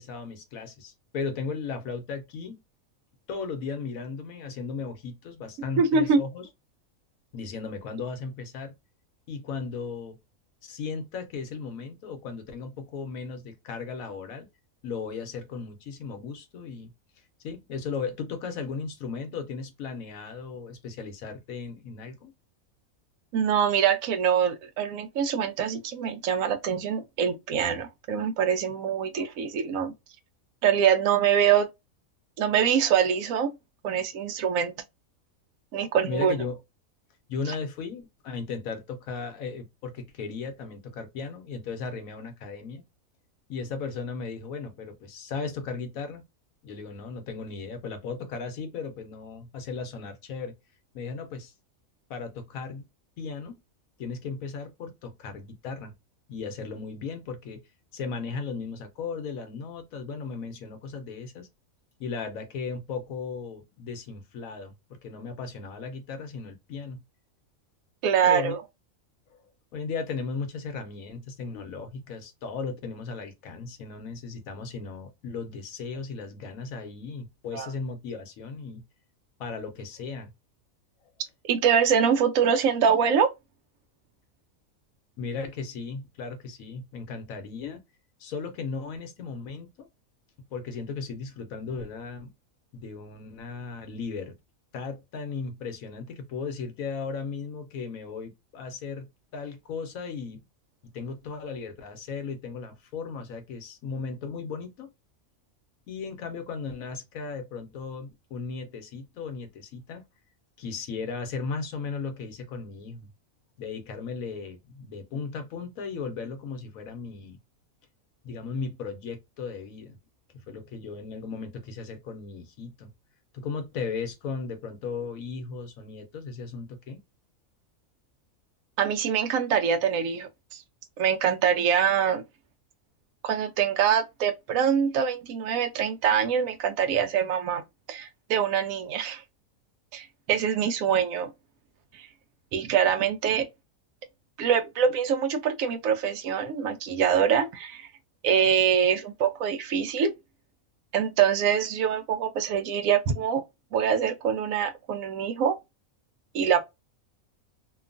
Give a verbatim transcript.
empezado mis clases, pero tengo la flauta aquí todos los días mirándome, haciéndome ojitos, bastantes ojos, diciéndome cuándo vas a empezar y cuando sienta que es el momento o cuando tenga un poco menos de carga laboral, lo voy a hacer con muchísimo gusto y sí, eso lo voy. ¿Tú tocas algún instrumento o tienes planeado especializarte en, en algo? No, mira que no, el único instrumento así que me llama la atención, el piano, pero me parece muy difícil, ¿no? En realidad no me veo, no me visualizo con ese instrumento, ni con Mira que ninguno. yo, yo una vez fui a intentar tocar, eh, porque quería también tocar piano, y entonces arrimé a una academia, y esta persona me dijo, bueno, pero pues, ¿sabes tocar guitarra? Yo le digo, no, no tengo ni idea, pues la puedo tocar así, pero pues no hacerla sonar chévere. Me dijo, no, pues, para tocar piano, tienes que empezar por tocar guitarra y hacerlo muy bien, porque se manejan los mismos acordes, las notas, bueno, me mencionó cosas de esas, y la verdad quedé un poco desinflado, porque no me apasionaba la guitarra, sino el piano. Pero hoy, Claro, hoy en día tenemos muchas herramientas tecnológicas, todo lo tenemos al alcance, no necesitamos sino los deseos y las ganas ahí puestas en motivación y para lo que sea. ¿y te ves en un futuro siendo abuelo? Mira que sí, claro que sí, me encantaría, solo que no en este momento, porque siento que estoy disfrutando de una, de una libertad tan impresionante que puedo decirte ahora mismo que me voy a hacer tal cosa y, y tengo toda la libertad de hacerlo y tengo la forma, o sea que es un momento muy bonito. Y en cambio cuando nazca de pronto un nietecito o nietecita, quisiera hacer más o menos lo que hice con mi hijo, dedicármele de punta a punta y volverlo como si fuera mi, digamos, mi proyecto de vida, que fue lo que yo en algún momento quise hacer con mi hijito. ¿Tú cómo te ves con de pronto hijos o nietos? ¿Ese asunto qué? A mí sí me encantaría tener hijos. Me encantaría, cuando tenga de pronto veintinueve, treinta años, me encantaría ser mamá de una niña. Ese es mi sueño. Y claramente lo, lo pienso mucho porque mi profesión, maquilladora, eh, es un poco difícil. Entonces yo me pongo a pensar, yo diría, ¿cómo voy a hacer con una, con un hijo? Y la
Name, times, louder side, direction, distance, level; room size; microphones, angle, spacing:
voice 1, 0.0-2.6 3.3-6.5 7.3-8.7 9.3-10.2 10.6-14.5 14.8-16.9 17.4-22.3 36.1-36.6 37.3-42.8 43.5-46.2 46.6-50.5 50.9-51.5 52.1-52.9 53.2-53.6 54.0-55.9 56.3-57.6 57.9-61.5 62.0-67.0 68.2-68.6 69.3-69.4 69.7-78.8 79.4-80.3 85.2-87.8 88.2-89.9 90.5-92.3 92.7-94.3 94.7-99.1 99.3-100.4 100.9-104.9 105.9-110.0 110.6-113.1 113.6-117.4 118.2-120.0 120.3-122.9 123.3-127.0, left 5 dB, 80° left, 1.1 m, -36 dB
voice 2, 5.8-6.2 23.3-29.9 30.6-31.7 32.4-33.5 33.8-34.7 35.7-36.3 68.0-68.6 77.5-77.7 81.5-83.3 128.8-130.6 131.0-132.2 133.2-137.6 137.9-139.2 139.9-141.3 141.9-142.1 142.5-143.5 144.4-147.9 148.2-150.1 150.9-153.4 153.7-155.6 156.3-156.6, right 7 dB, 75° right, 1.0 m, -24 dB
2.9 x 2.2 x 2.5 m
omnidirectional pair, 1.5 m